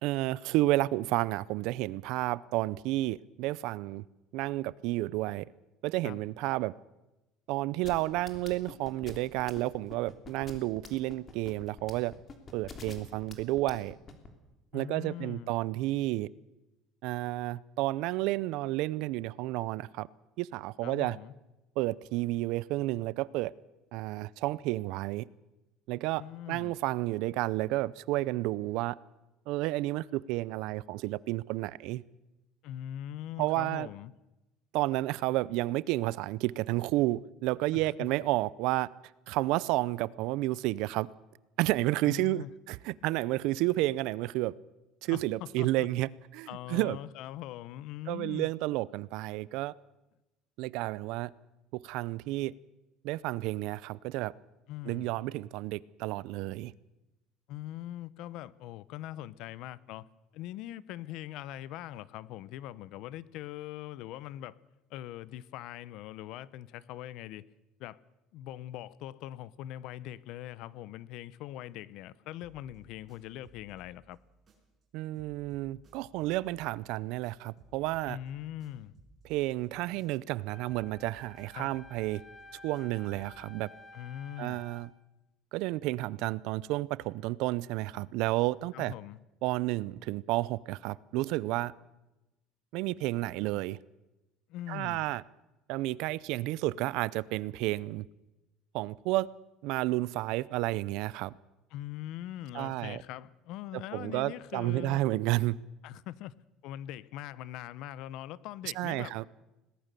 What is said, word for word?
เออคือเวลาผมฟังอะผมจะเห็นภาพตอนที่ได้ฟังนั่งกับพี่อยู่ด้วยก็จะคเห็นเป็นรับภาพแบบตอนที่เรานั่งเล่นคอมอยู่ด้วยกันแล้วผมก็แบบนั่งดูพี่เล่นเกมแล้วเขาก็จะเปิดเพลงฟังไปด้วยอืแล้วก็จะเป็นตอมนที่อ่าตอนนั่งเล่นนอนเล่นกันอยู่ในห้องนอนอะครับพี่สาวเขาก็จะครับผมเปิดทีวีไว้เครื่องหนึ่งแล้วก็เปิดอ่าช่องเพลงไว้แล้วก็อืมนั่งฟังอยู่ด้วยกันแล้วก็แบบช่วยกันดูว่า เอ้ยอันนี้มันคือเพลงอะไรของศิลปินคนไหนอืมเพราะว่าครับผมตอนนั้นอะเขาแบบยังไม่เก่งภาษาอังกฤษกันทั้งคู่แล้วก็แยกกันไม่ออกว่าคำว่าซองกับคำว่ามิวสิกอะครับอันไหนมันคือชื่อ อา อันไหนมันคือชื่อเพลงอันไหนมันคือแบบชื่อศิลปินอะไรอย่างเงี้ย อ๋อ ก็แบบครับผมอืก็เป็นมเรื่องตลกกันไปก็เลยกลายเป็นว่าทุกครั้งที่ได้ฟังเพลงเนี้ยครับก็จะแบบอืม นึกย้อนไปถึงตอนเด็กตลอดเลย อืมก็แบบโอ้ก็น่าสนใจมากเนาะอันนี้นี่เป็นเพลงอะไรบ้างเหรอครับผมที่แบบเหมือนกับว่าได้เจอหรือว่ามันแบบเอ่อ define เหมือนหรือว่าเป็นใช้คำว่ายังไงดีแบบบ่งบอกตัวตนของคุณในวัยเด็กเลยอะครับผมเป็นเพลงช่วงวัยเด็กเนี่ยถ้าเลือกมาหนึ่งเพลงคุณจะเลือกเพลงอะไรเหรอครับอืมก็คงเลือกเป็นถามจันเนี่ยแหละครับเพราะว่าอืมเพลงถ้าให้นึกจากนั้นอะเหมือนมันจะหายครับข้ามไปช่วงหนึ่งเลยอะครับแบบอืมอ่าก็จะเป็นเพลงถามจันตอนช่วงประถมต้นๆใช่ไหมครับแล้วตั้งแต่ครับผมปหนึ่งถึงปหกอะครับรู้สึกว่าไม่มีเพลงไหนเลยอืถ้ามจะมีใกล้เคียงที่สุดก็อาจจะเป็นเพลงของพวก Maroon ไฟว์อะไรอย่างเงี้ยครับอืมโอใช่เคครับเออแล้วอันนี้แต่ผมก็นี่คือ จำไม่ได้เหมือนกัน มันเด็กมากมันนานมากแล้วเนาะแล้วตอนเด็กใช่นี่แบบครับ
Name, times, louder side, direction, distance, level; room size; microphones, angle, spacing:
voice 1, 0.0-4.0 4.3-5.5 5.8-6.7 7.5-12.1 12.5-13.9 14.7-16.3 17.0-20.1 20.4-21.2 21.8-23.5 23.9-25.3 25.9-29.0 29.5-32.0 33.4-33.9 34.7-38.9 39.3-41.1 41.6-44.6 45.0-47.0 48.1-49.7 50.6-51.3 51.7-52.5 53.0-54.3 54.8-56.7 74.9-78.2 79.2-82.2 82.6-83.7 84.4-84.9 85.5-88.9 89.4-91.7 92.7-93.8 94.7-95.2 95.7-98.1 98.7-99.3 99.6-101.3 102.5-103.0 103.7-105.6 108.8-109.3, right 18 dB, 70° right, 0.6 m, -31 dB
sound 1, 7.8-14.3, left 5 dB, 30° left, 3.1 m, -46 dB
voice 2, 14.7-15.5 20.8-21.3 26.2-26.8 32.6-34.1 37.7-37.9 42.0-42.5 45.0-45.9 46.5-48.5 54.7-55.1 57.5-60.1 60.3-64.6 64.9-67.5 67.8-68.0 68.3-74.2 78.1-78.9 81.5-81.7 83.9-84.6 88.7-89.2 94.5-95.0 101.7-105.0 105.8-106.3 106.6-109.3, left 13 dB, 65° left, 0.8 m, -42 dB
sound 2, 72.4-74.9 75.1-80.4 80.7-83.5, right 3 dB, 30° right, 5.9 m, -61 dB
Wind instrument woodwind instrument, 80.5-85.0, left 2 dB, 10° left, 2.3 m, -53 dB
21.5 x 18.0 x 6.8 m
cardioid pair, 135°, 0 cm